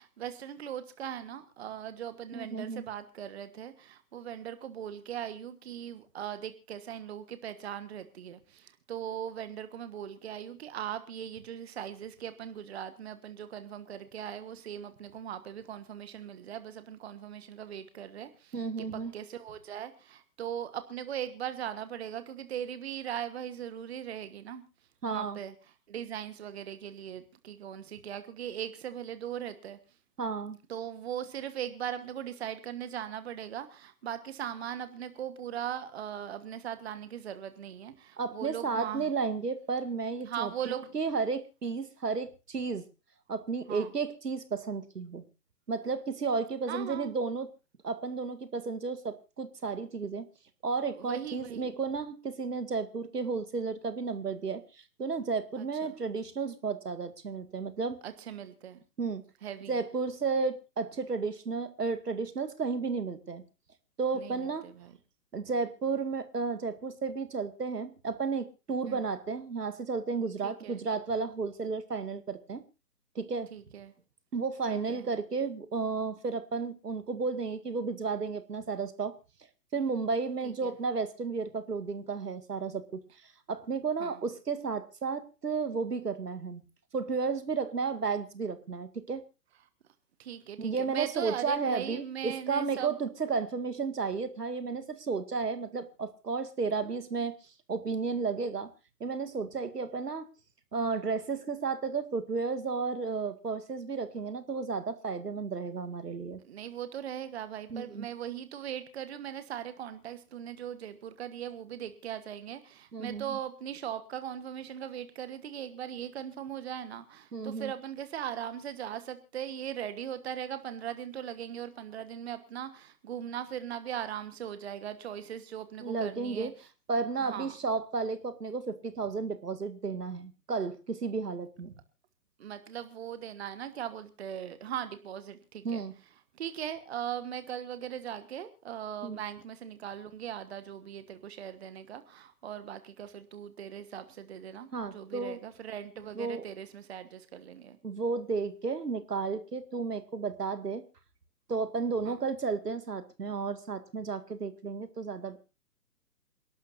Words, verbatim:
Western clothes का है ना, अ, जो अपन हम्म वेंडर से हम्म बात कर रहे थे, वो वेंडर को बोल के आई हूँ कि अ, देख कैसा इन लोगों की पहचान रहती है। तो वेंडर को मैं बोल के आई हूँ कि आप ये ये जो साइजेस के अपन गुजरात में अपन जो कंफर्म करके आए वो सेम अपने को वहाँ पे भी कंफर्मेशन मिल जाए, बस अपन कंफर्मेशन का वेट कर रहे हैं हम्म कि हम्म हम्म। पक्के से हो जाए। तो अपने को एक बार जाना पड़ेगा क्योंकि तेरी भी राय भाई ज़रूरी रहेगी ना वहाँ हाँ पे, डिज़ाइंस वगैरह के लिए कि कौन सी क्या, क्योंकि एक से भले दो रहते हैं। हाँ। तो वो सिर्फ एक बार अपने को डिसाइड करने जाना पड़ेगा। बाकी सामान अपने को पूरा अ, अपने साथ लाने की ज़रूरत नहीं है। वो अपने लोग साथ नहीं वहाँ, लाएंगे, पर मैं ये हाँ वो चाहती हूँ लोग, कि हर एक पीस, हर एक चीज अपनी हाँ एक एक चीज पसंद की हो। मतलब किसी और की हाँ पसंद से हाँ नहीं, दोनों अपन दोनों की पसंद से हो सब कुछ, सारी चीजें। और एक और वही चीज, वही। मेरे को ना किसी ने जयपुर के होलसेलर का भी नंबर दिया है। तो ना जयपुर अच्छा, में ट्रेडिशनल्स बहुत ज्यादा अच्छे मिलते हैं, मतलब। अच्छे मिलते हैं, हम्म। हैवी जयपुर से अच्छे ट्रेडिशनल ट्रेडिशनल्स कहीं भी नहीं मिलते हैं। तो नहीं अपन ना मिलते भाई। जयपुर में अ, जयपुर से भी चलते हैं, अपन एक टूर हम्म, बनाते हैं, यहाँ से चलते हैं गुजरात, ठीक है, गुजरात वाला होलसेलर फाइनल करते हैं। ठीक है। ठीक है, वो ठीक फाइनल है, करके अ, फिर अपन उनको बोल देंगे कि वो भिजवा देंगे अपना सारा स्टॉक। फिर मुंबई में ठीक जो है, अपना वेस्टर्न वियर का क्लोथिंग का है सारा सब कुछ, अपने को ना हाँ उसके साथ साथ वो भी करना है, फुटवेयर्स भी रखना है, बैग्स भी रखना है। ठीक है। ठीक है, ठीक ये है। मैंने मैं तो सोचा अरे है अभी, भाई इसका मैंने मेरे को सब, तुझसे कंफर्मेशन चाहिए था, ये मैंने सिर्फ सोचा है, मतलब ऑफ कोर्स तेरा भी इसमें ओपिनियन लगेगा। ये मैंने सोचा है कि अपन ना ड्रेसेस के साथ अगर फुटवेयर्स और पर्सेस भी रखेंगे ना, तो वो ज्यादा फायदेमंद रहेगा हमारे लिए। नहीं वो तो रहेगा भाई, पर हम्म मैं वही तो वेट कर रही हूँ। मैंने सारे कॉन्टेक्ट्स तूने जो जयपुर का दिया है वो भी देख के आ जाएंगे। हम्म मैं तो हम्म अपनी शॉप का कॉन्फर्मेशन का वेट कर रही थी कि एक बार ये कंफर्म हो जाए ना, हम्म तो फिर हम्म अपन कैसे आराम से जा सकते हैं। ये रेडी होता रहेगा, पंद्रह दिन तो लगेंगे, और पंद्रह दिन में अपना घूमना फिरना भी आराम से हो जाएगा, चॉइसेस जो अपने को करनी लगेंगे। है। पर ना अभी हाँ, शॉप वाले को अपने को फिफ्टी थाउजेंड डिपॉजिट देना है कल, किसी भी हालत में। मतलब वो देना है ना, क्या बोलते हैं, हाँ डिपॉजिट, ठीक है। हम्म ठीक है, अ, मैं कल वगैरह जाके हम्म बैंक में से निकाल लूंगी आधा जो भी है तेरे को शेयर देने का, और बाकी का फिर तू तेरे हिसाब से दे देना, हाँ। जो भी तो रहेगा फिर रेंट वो वगैरह तेरे इसमें से एडजस्ट कर लेंगे। वो दे के निकाल के तू मेरे को बता दे, तो अपन दोनों हाँ कल चलते हैं साथ में, और साथ में जाके देख लेंगे तो ज्यादा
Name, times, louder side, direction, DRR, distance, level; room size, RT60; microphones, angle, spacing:
voice 1, 0.0-24.6 25.1-25.5 25.9-29.8 30.7-39.1 40.2-40.9 43.7-43.9 46.7-47.1 51.0-51.7 55.5-55.9 58.0-58.8 59.4-59.7 64.1-64.9 68.8-69.0 70.4-70.8 73.5-73.9 74.7-75.1 80.4-80.7 84.0-84.2 90.2-93.0 106.4-126.5 127.2-127.6 132.4-135.8 136.3-147.8 152.0-152.2, right 10 dB, 40° right, 11 dB, 1.4 m, -39 dB
voice 2, 2.3-2.8 18.5-19.1 25.0-25.4 30.2-30.6 38.2-42.9 43.3-45.2 45.7-47.5 47.8-50.3 50.6-54.6 55.0-58.0 59.0-59.2 59.7-63.4 64.0-64.7 65.3-72.6 73.2-73.5 74.3-79.1 79.7-83.0 83.5-86.6 86.9-89.2 90.6-97.3 97.7-98.7 99.0-100.3 100.7-106.4 107.7-108.1 112.9-113.4 117.3-117.7 125.8-126.5 126.9-131.7 135.6-135.9 139.0-139.2 144.7-145.4 146.0-146.5 147.8-150.8 151.5-155.4, right 4 dB, 75° right, 11 dB, 2.1 m, -33 dB
28.0 x 12.0 x 2.6 m, 0.30 s
figure-of-eight pair, 135°, 48 cm